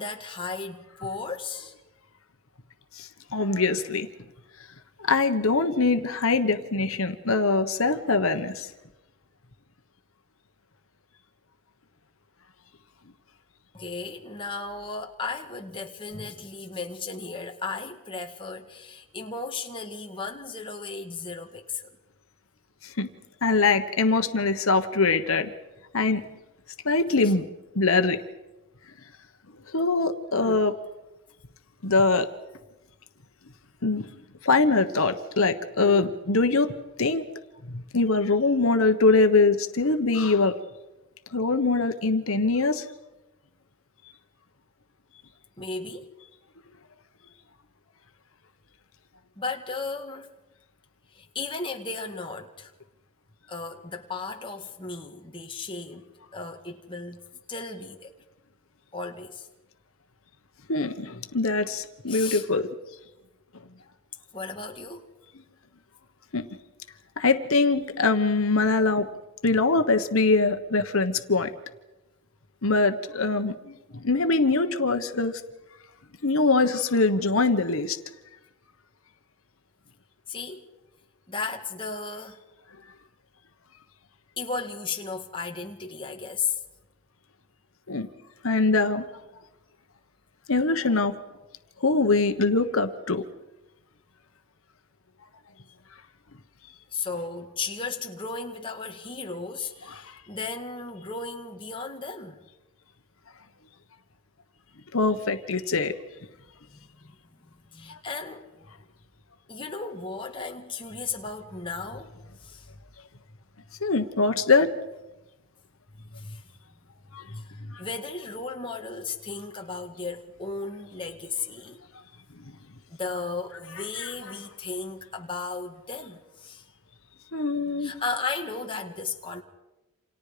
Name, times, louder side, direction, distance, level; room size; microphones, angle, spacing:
voice 1, 0.0-1.7 13.7-22.0 27.2-27.3 30.4-30.7 35.8-36.2 45.6-46.1 49.4-50.3 51.1-52.7 53.5-57.2 57.5-58.1 58.9-59.5 62.1-62.5 64.3-65.1 80.3-80.6 81.3-82.4 84.4-86.5 96.9-102.4 106.7-108.5 109.5-112.7 116.0-116.5 117.3-121.8 122.9-126.6 127.8-129.4, left 4 dB, 25° left, 1.8 m, -35 dB
voice 2, 3.0-4.1 5.0-8.7 22.8-23.1 23.4-25.5 25.9-26.2 26.8-27.4 27.7-28.2 29.7-30.7 31.8-32.3 33.8-34.1 34.4-37.2 37.7-40.5 41.3-42.8 60.7-62.7 66.3-66.4 67.2-69.1 69.4-71.5 72.6-75.4 76.2-78.0 87.9-88.1 88.4-89.1 90.5-91.1 91.8-93.2 104.9-105.9 107.9-108.0 113.8-114.7 117.1-117.2 117.7-117.8 124.0-124.1 127.3-127.9, left 3 dB, 75° left, 1.3 m, -23 dB
28.5 x 27.5 x 5.1 m
head